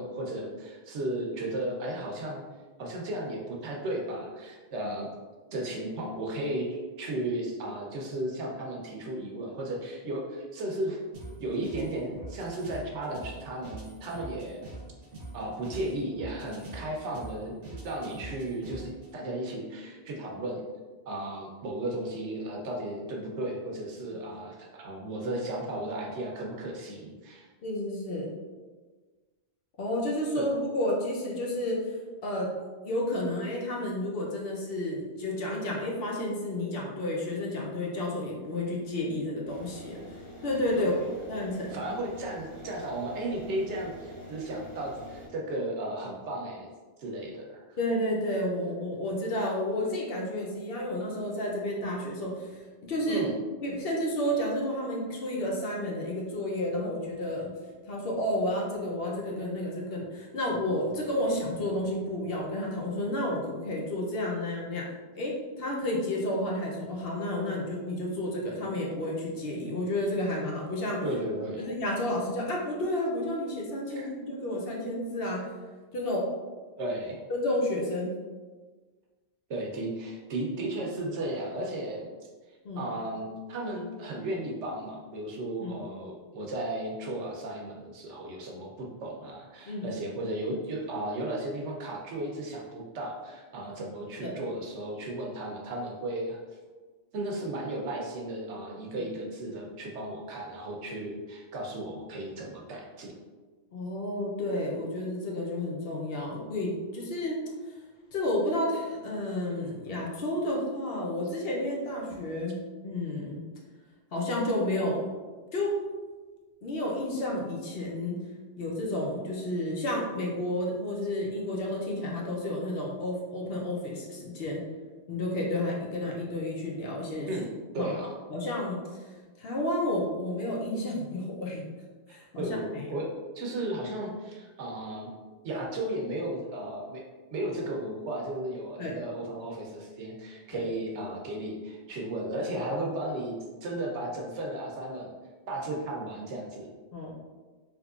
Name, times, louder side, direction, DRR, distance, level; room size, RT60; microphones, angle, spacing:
voice 1, 0.0-2.4 2.8-5.1 5.5-11.0 11.4-14.6 15.3-20.6 21.1-27.5 30.4-30.5 40.7-41.0 41.7-46.7 47.0-47.8 53.1-53.3 71.0-71.7 73.9-74.1 76.8-77.2 79.5-82.1 82.8-96.4 97.1-103.1 127.3-127.5 127.7-128.2 132.1-135.1 135.4-137.0 137.3-145.1 145.5-146.7, right 1 dB, 80° right, -1 dB, 1.0 m, -35 dB
sound 1, 11.1-19.1, right 2 dB, 55° right, 0.8 m, -44 dB
voice 2, 27.6-28.3 29.8-31.8 32.2-32.5 32.8-40.0 40.4-40.9 41.3-41.7 47.8-52.6 52.9-53.2 53.6-57.5 57.9-64.9 65.1-71.0 71.6-75.5 75.9-76.3 77.3-78.1 82.6-82.9 85.6-85.8 89.7-89.9 94.2-94.4 103.7-107.4 108.1-113.4 114.1-115.1 115.5-115.7 116.6-118.2 118.6-124.6 125.1-127.3 127.8-127.9 128.3-128.8 129.4-131.6 132.1-133.0 138.8-138.9 140.5-140.6 146.9-147.1, left 1 dB, 60° left, -2 dB, 0.8 m, -31 dB
sound 2, 39.4-45.3, equal, 85° left, 1.4 m, -46 dB
3.7 x 3.0 x 2.3 m, 1.4 s
omnidirectional pair, 1.2 m